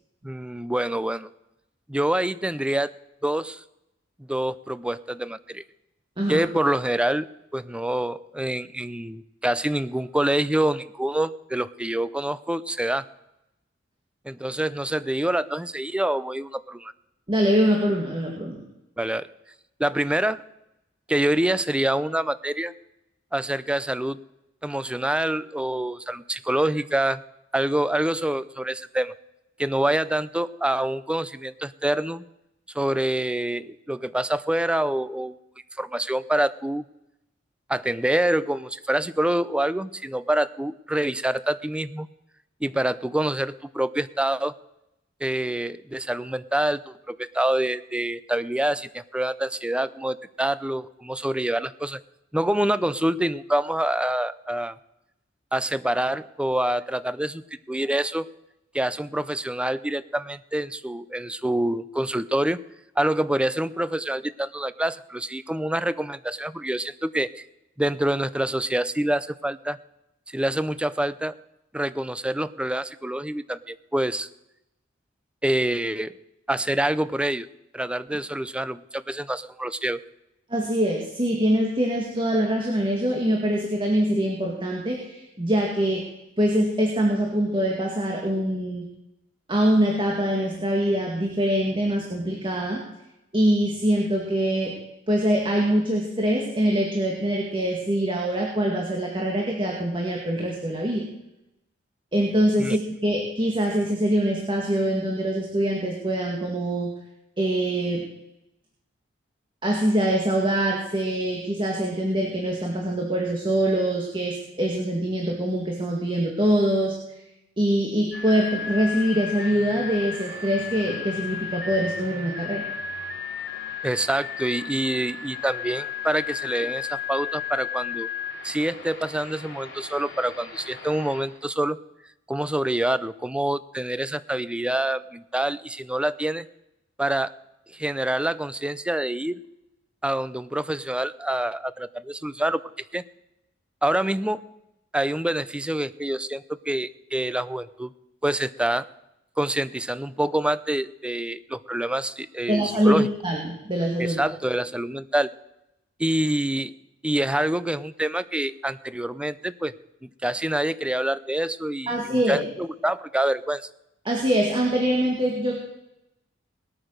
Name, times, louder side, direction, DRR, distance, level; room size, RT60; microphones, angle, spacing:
voice 1, 0.2-1.3 1.9-2.9 3.2-3.6 4.3-5.6 6.3-7.3 7.5-13.1 14.3-16.9 19.0-19.3 19.8-20.4 21.1-22.7 23.3-24.2 24.6-27.2 27.5-29.1 29.6-32.2 32.7-35.3 35.8-36.8 37.7-42.1 42.6-44.5 45.2-52.0 52.3-54.8 55.5-58.3 58.7-62.6 63.0-67.4 67.8-69.8 70.3-71.3 71.7-74.3 75.4-76.1 76.5-77.5 77.7-80.0 102.6-102.8 123.8-128.1 128.4-131.8 132.3-136.5 137.0-137.3 137.7-139.4 140.0-142.6 142.9-143.0 143.8-144.5 144.9-147.9 148.2-148.9 149.4-153.1 154.0-155.3 156.0-156.7 157.0-159.7 160.0-163.7, right 1 dB, 5° right, 15 dB, 0.5 m, -26 dB
voice 2, 17.3-18.6 80.5-86.1 86.4-88.9 89.5-92.8 93.3-94.8 95.1-101.1 102.1-106.9 107.4-108.1 109.6-117.0 117.6-122.7 152.5-154.2 161.9-162.4 164.0-165.6, right 1 dB, 25° right, 0 dB, 2.1 m, -24 dB
sound 1, 118.1-131.3, left 7 dB, 65° left, 3.9 m, -34 dB
19.0 x 8.9 x 6.6 m, 0.88 s
head